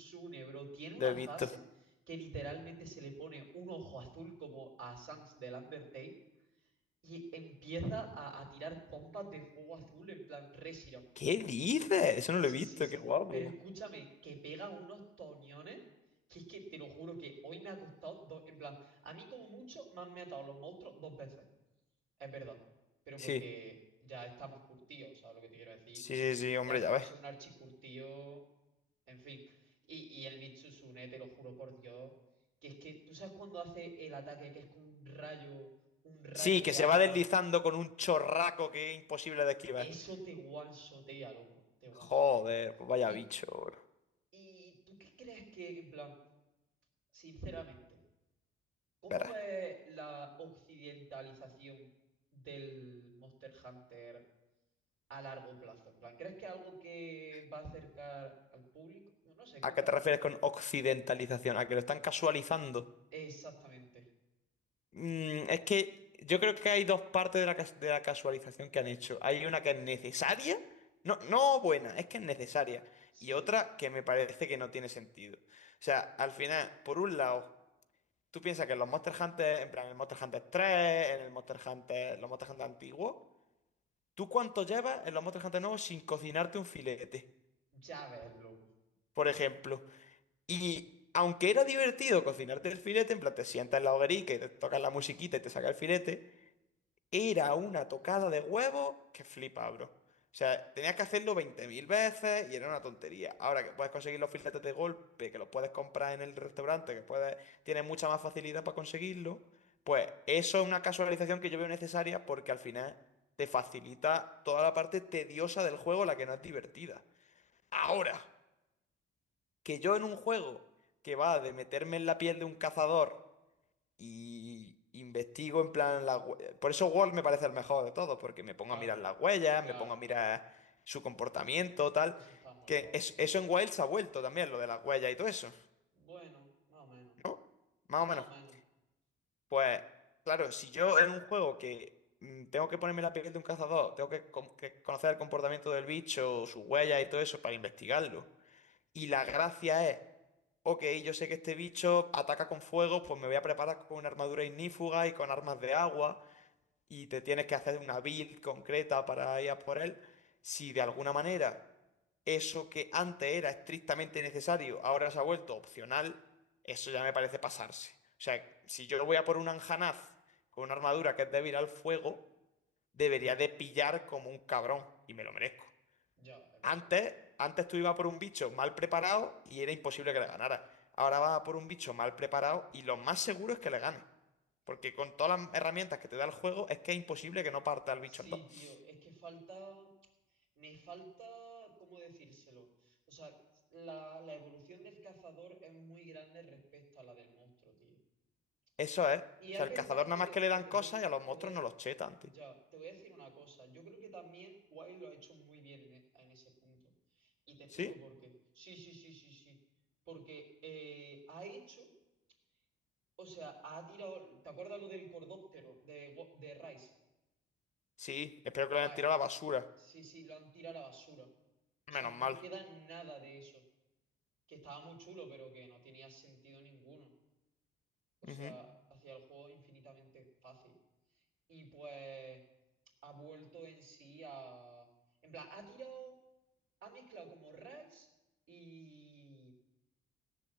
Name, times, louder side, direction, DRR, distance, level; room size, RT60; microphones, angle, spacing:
voice 1, 0.0-1.6 2.1-6.1 7.0-11.0 12.4-13.0 13.3-15.8 16.3-21.4 22.2-22.6 23.1-23.7 24.0-26.0 26.6-28.4 29.1-29.6 29.9-32.1 32.6-35.7 36.0-37.2 39.8-42.5 43.1-43.2 44.3-46.2 47.1-48.0 49.0-51.9 52.3-54.2 55.1-60.3 63.1-64.1 73.1-73.4 87.8-88.7 128.7-128.9 129.6-130.3 132.4-133.3 135.9-137.2 138.1-138.5 176.2-176.7 188.1-189.9 190.6-193.3 193.7-198.0 199.4-200.4 200.6-200.9 201.3-201.6 202.2-206.8 207.2-208.1 208.5-209.5 210.1-211.9 213.2-216.9 218.8-219.0 219.8-221.3 221.9-223.5 224.5-227.1 228.2-230.7 231.5-232.4 233.0-234.8 235.2-236.1 236.8-238.1 238.5-239.5, right 4 dB, 80° right, 1 dB, 3.2 m, -49 dB
voice 2, 1.0-1.5 11.2-13.5 23.2-23.4 25.9-27.1 36.4-39.9 42.0-43.8 49.1-49.3 59.6-62.8 64.9-65.9 66.2-70.6 71.0-72.8 73.2-77.5 78.3-83.1 84.2-87.2 89.2-90.1 90.5-90.8 91.1-96.2 97.1-99.9 100.3-109.4 109.9-112.9 113.4-117.0 117.7-118.3 119.7-120.6 121.0-123.2 124.0-130.4 130.9-132.3 132.7-135.6 137.2-137.4 137.9-138.2 139.5-139.8 140.3-141.9 142.2-148.2 148.9-150.0 150.6-156.4 156.9-159.9 160.4-161.6 162.3-166.2 166.7-167.9 168.2-168.4 168.7-170.0 170.6-172.2 173.0-175.7 176.6-180.6 181.0-184.0 184.7-188.7 198.8-199.3 199.6-202.1 207.7-207.9 218.0-219.7 221.9-222.4 228.2-228.6, left 7 dB, 35° left, 15 dB, 0.6 m, -34 dB
17.0 x 6.9 x 7.4 m, 0.96 s
cardioid pair, 90°, 20 cm